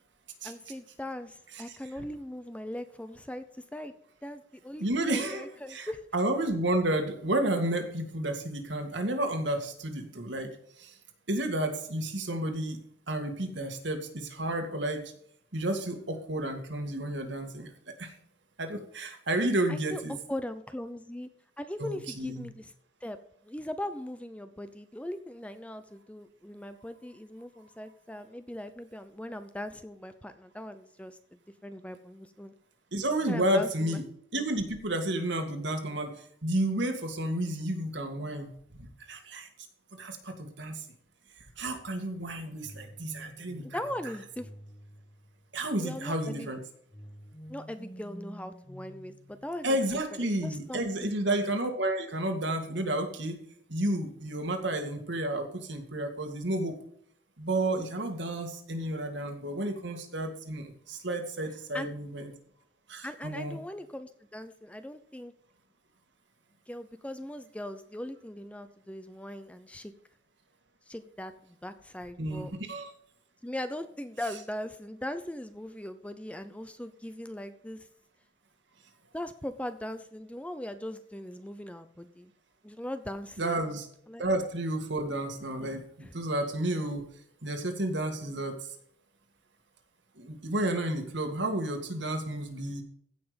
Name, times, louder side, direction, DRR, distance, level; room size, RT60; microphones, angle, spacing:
voice 1, 0.4-3.4 3.7-3.9 4.2-6.0 19.7-21.3 21.6-22.7 23.0-23.2 23.4-31.2 31.6-32.5 33.3-34.0 43.7-44.5 45.7-46.5 47.5-49.8 50.1-50.9 61.7-61.9 63.0-65.3 66.7-69.9 70.9-72.5 73.4-77.9 79.1-82.3 82.6-83.6 84.1-84.2 86.0-86.1, left 1 dB, 5° left, 10 dB, 0.6 m, -39 dB
voice 2, 4.8-10.5 10.8-10.9 11.3-12.8 13.1-15.0 15.5-17.7 18.0-18.1 18.6-20.2 21.8-22.5 32.9-34.0 34.3-39.5 39.9-40.8 41.6-43.8 45.5-46.6 49.6-53.4 53.7-56.8 57.4-62.3 62.9-63.6 72.2-72.9 83.4-83.9 84.2-87.1 87.4-88.6 90.2-92.8, right 1 dB, 65° right, 5 dB, 2.1 m, -31 dB
sound 1, 42.6-45.8 46.9-49.8, equal, 25° left, 1.6 m, -49 dB
15.5 x 6.0 x 5.1 m, 0.68 s
head